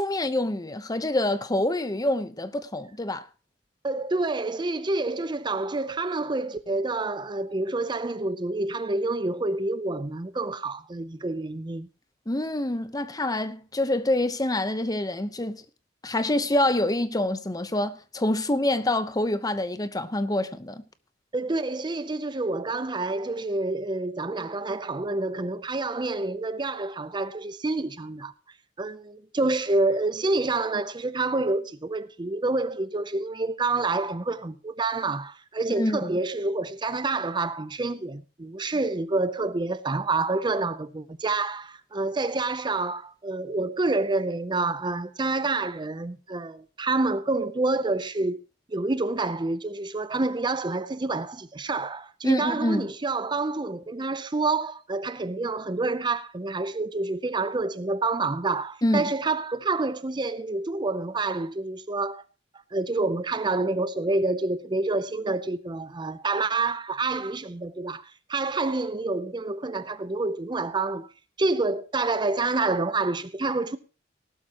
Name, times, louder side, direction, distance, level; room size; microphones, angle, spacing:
voice 1, 0.0-3.3 12.3-15.6 16.0-20.8 35.7-36.1 52.2-52.9 58.8-59.1, left 1 dB, 20° left, 0.9 m, -26 dB
voice 2, 3.8-11.9 21.3-28.3 28.8-48.4 48.7-62.2 62.7-71.1 71.4-73.8, right 3 dB, 25° right, 0.5 m, -28 dB
18.5 x 12.5 x 2.9 m
head